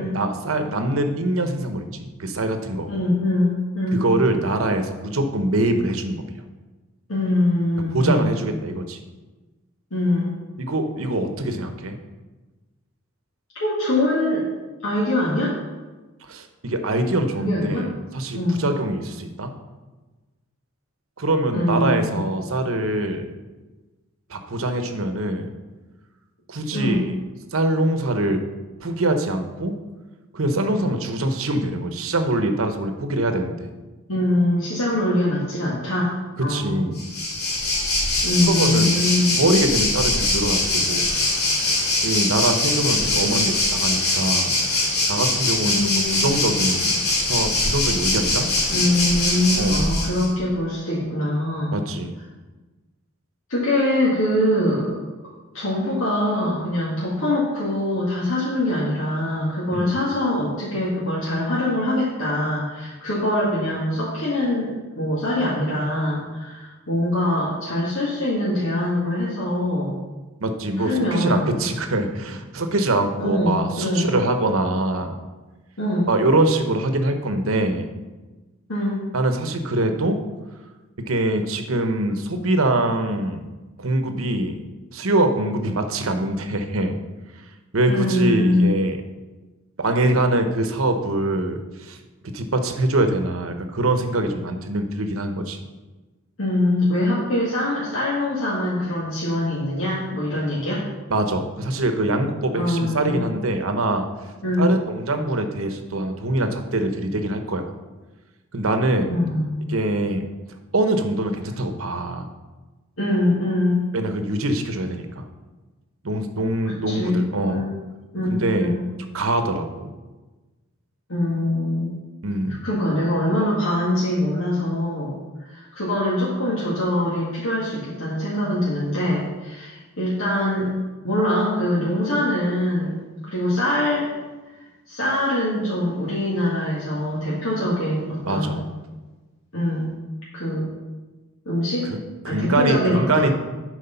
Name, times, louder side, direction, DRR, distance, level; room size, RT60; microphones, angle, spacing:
voice 1, 0.0-2.9 3.9-6.2 7.9-9.0 10.6-12.0 16.2-17.9 18.1-19.5 21.2-23.3 24.3-25.5 26.5-27.1 27.5-28.4 28.8-29.8 30.3-33.7 36.4-37.0 38.5-39.0 39.4-41.1 42.0-45.8 46.1-48.5 49.6-49.8 51.7-52.1 59.7-59.9 70.4-75.2 76.1-77.9 79.1-80.2 81.0-83.4 83.8-84.6 84.9-87.0 87.7-89.0 89.8-92.0 92.2-95.6 101.1-104.0 104.6-107.7 108.5-109.1 109.7-110.3 110.7-112.3 113.9-115.2 116.0-117.6 118.3-118.7 119.1-119.9 122.2-122.6 138.2-138.7 141.8-143.3, right 1 dB, 80° right, 7 dB, 1.0 m, -23 dB
voice 2, 2.9-4.0 7.1-8.3 9.9-10.3 13.6-14.5 14.8-15.5 17.4-17.9 18.3-18.6 21.5-22.1 26.7-27.0 34.1-36.9 38.2-39.5 43.2-43.5 45.6-46.3 48.7-51.8 53.5-55.0 55.5-70.0 70.8-71.6 73.2-74.1 75.8-76.1 78.7-79.0 87.9-88.7 96.4-100.8 102.5-103.2 104.4-104.7 109.1-109.7 113.0-113.9 116.9-117.7 118.1-118.8 121.1-121.9 122.6-125.1 125.4-130.7 131.0-134.1 134.9-138.6 139.5-139.9 140.3-140.7 141.5-141.9 142.3-143.3, left 1 dB, 70° left, -7 dB, 2.0 m, -23 dB
Waves surf, 37.0-50.3, left 2 dB, 50° left, 2.3 m, -22 dB
11.0 x 4.7 x 5.7 m, 1.2 s
head